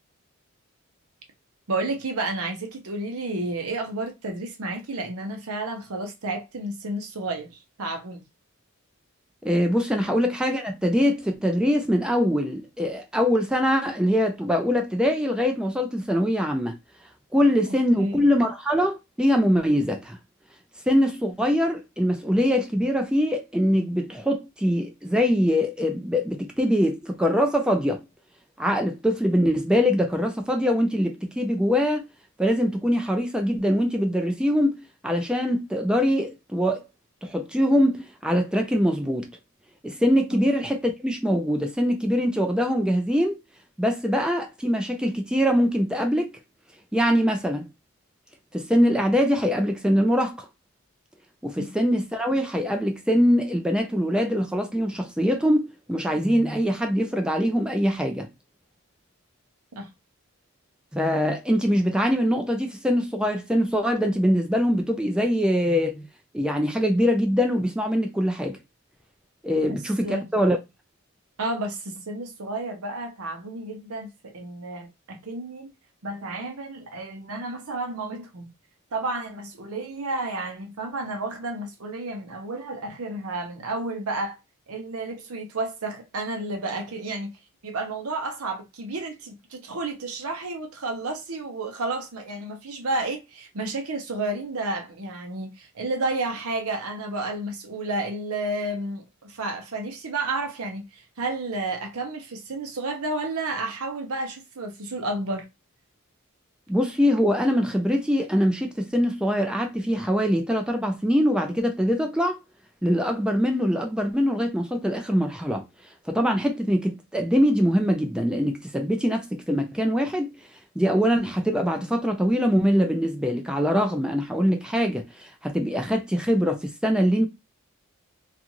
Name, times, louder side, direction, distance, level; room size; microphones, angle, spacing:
voice 1, 1.7-8.2 18.0-18.2 40.3-40.4 51.6-51.7 59.7-59.9 69.6-70.3 71.4-75.7 76.0-78.5 78.9-84.4 84.7-87.3 87.6-105.5, right 2 dB, 85° right, 0.7 m, -31 dB
voice 2, 9.4-16.8 17.3-20.2 20.9-28.0 28.6-32.0 32.4-34.8 35.0-36.8 37.2-39.3 39.8-43.4 43.8-46.3 46.9-47.7 48.5-50.5 51.4-58.3 60.9-66.0 66.3-68.6 69.4-70.6 106.7-112.4 112.8-115.7 116.1-120.3 120.8-127.3, equal, 5° right, 0.3 m, -23 dB
2.4 x 2.4 x 2.8 m
head